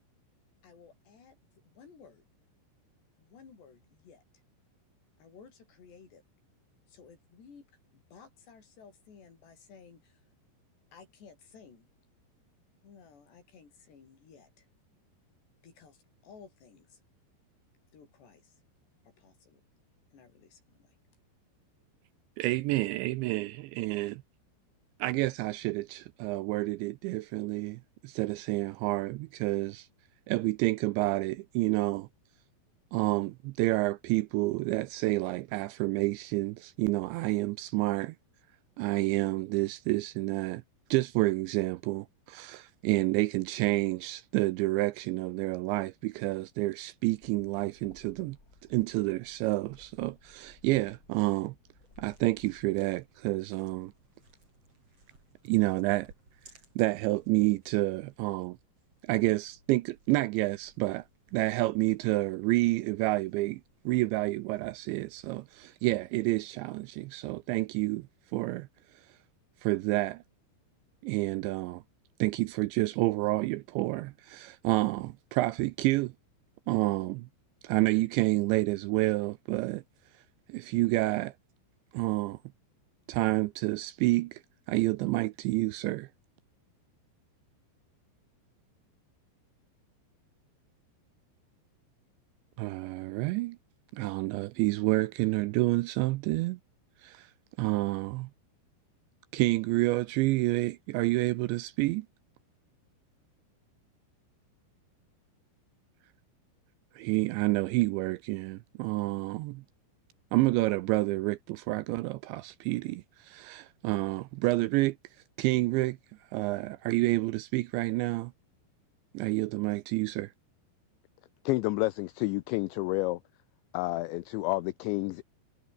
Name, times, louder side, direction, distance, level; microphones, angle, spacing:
voice 1, 0.6-2.2 3.2-4.2 5.2-6.2 6.9-10.2 10.9-11.9 12.8-14.7 15.6-17.0 17.9-18.6 19.1-19.6 20.1-21.0, left 6 dB, 60° left, 7.3 m, -55 dB
voice 2, 22.4-24.2 25.0-29.9 30.3-32.1 32.9-38.2 38.8-40.6 40.9-48.4 48.7-51.6 52.0-53.9 55.4-56.1 56.8-58.6 59.0-61.0 61.3-68.1 68.3-68.7 69.6-70.2 71.0-71.8 72.2-76.1 76.7-77.3 77.6-79.8 80.5-81.3 81.9-82.4 83.1-84.4 84.7-86.1 92.6-93.6 93.9-96.6 97.0-97.3 97.6-98.3 99.3-102.1 107.0-109.6 110.3-115.0 115.4-116.0 116.3-118.3 119.1-120.3, right 20 dB, 80° right, 2.7 m, -29 dB
sound 1, 47.1-52.7, left 2 dB, 15° left, 5.0 m, -59 dB
sound 2, 51.8-65.7, right 3 dB, 30° right, 8.3 m, -64 dB
voice 3, 121.5-123.2 123.7-125.2, left 20 dB, 80° left, 2.8 m, -30 dB
omnidirectional pair, 5.7 m